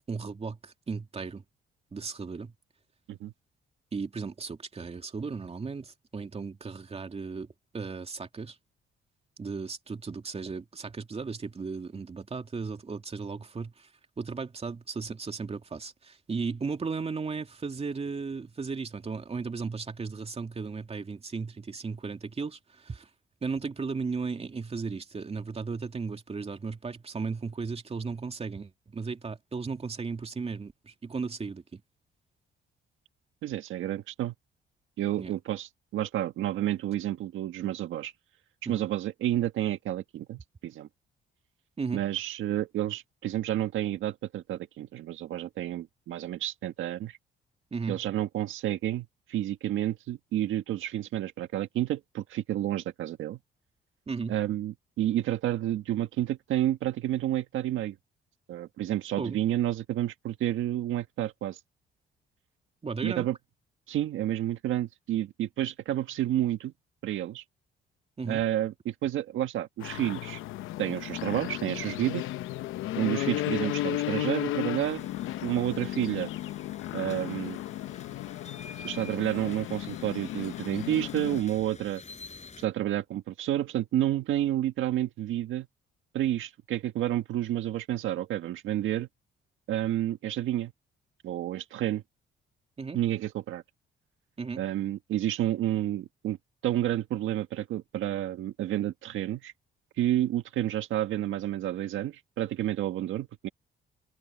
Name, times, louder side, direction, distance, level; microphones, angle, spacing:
voice 1, 0.0-1.4 1.9-2.5 3.9-7.5 7.7-8.6 9.4-13.9 14.2-23.1 23.4-31.8 35.2-35.3 38.7-38.8 41.8-42.0 47.7-48.0 54.1-54.4 59.2-59.4 62.8-63.3 68.2-68.4 92.8-93.0 94.4-94.6, right 4 dB, 30° right, 2.5 m, -35 dB
voice 2, 33.4-34.3 35.0-38.1 38.6-40.9 41.9-47.2 47.9-53.4 54.3-58.0 58.5-61.6 63.0-63.4 63.9-66.7 67.0-67.4 68.3-70.4 70.8-72.3 73.0-75.1 75.4-76.3 76.9-77.6 78.8-82.0 82.6-85.7 86.1-89.1 89.7-90.7 91.2-92.0 92.9-93.6 94.6-96.4 96.6-99.5 100.0-103.5, right 12 dB, 80° right, 1.7 m, -30 dB
sound 1, 69.8-81.4, left 15 dB, 90° left, 0.7 m, -34 dB
sound 2, 74.8-82.7, left 4 dB, 35° left, 4.4 m, -49 dB
cardioid pair, 90°, 20 cm